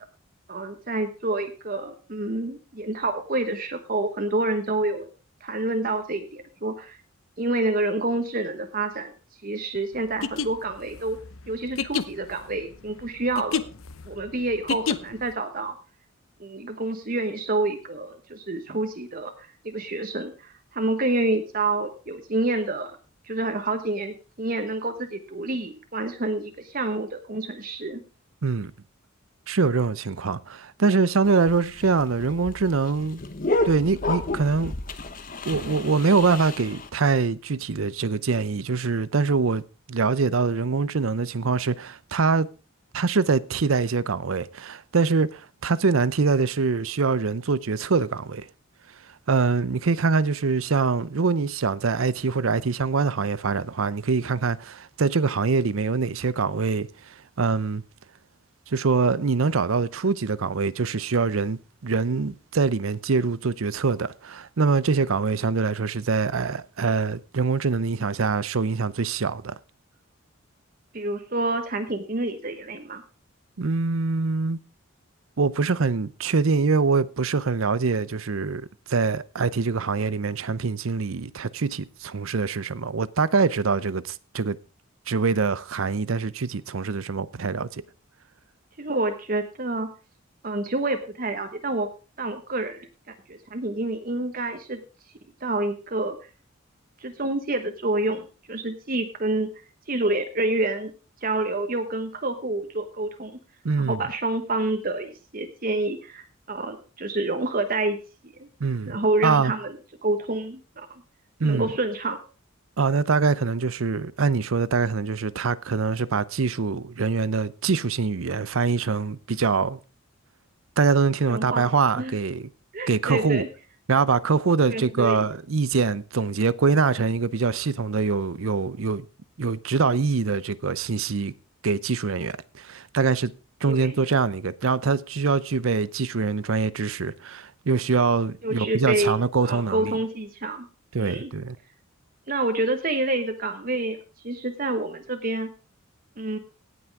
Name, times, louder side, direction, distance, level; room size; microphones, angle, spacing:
voice 1, 0.5-5.1 5.4-7.0 7.4-9.1 9.4-11.2 11.5-13.6 14.0-15.7 16.4-22.9 23.3-28.0 70.9-73.0 88.8-89.9 90.4-91.9 92.2-94.8 95.4-96.2 97.0-99.5 99.9-100.9 101.2-103.3 103.8-108.0 108.4-108.5 108.9-109.8 110.0-111.0 111.4-112.2 121.3-121.6 121.9-122.1 122.7-123.5 124.6-125.3 133.7-134.0 138.4-139.1 139.4-140.7 141.0-141.3 142.3-144.0 144.2-145.5 146.2-146.4, right 2 dB, 45° right, 1.1 m, -28 dB
sound 1, 10.1-15.3, left 6 dB, 80° left, 0.8 m, -30 dB
voice 2, 29.5-33.2 33.6-34.8 35.5-39.6 39.9-42.5 42.9-48.5 49.3-56.9 57.4-57.8 58.7-69.5 73.6-74.6 75.4-84.6 85.1-87.8 103.6-104.0 108.6-109.5 111.4-111.7 112.8-119.8 120.8-122.5 122.9-123.4 123.9-129.1 129.4-131.3 131.6-133.3 133.6-140.0 140.9-141.6, right 4 dB, 80° right, 0.6 m, -24 dB
sound 2, 31.3-36.9, left 2 dB, 40° left, 1.1 m, -30 dB
17.5 x 6.2 x 4.7 m
head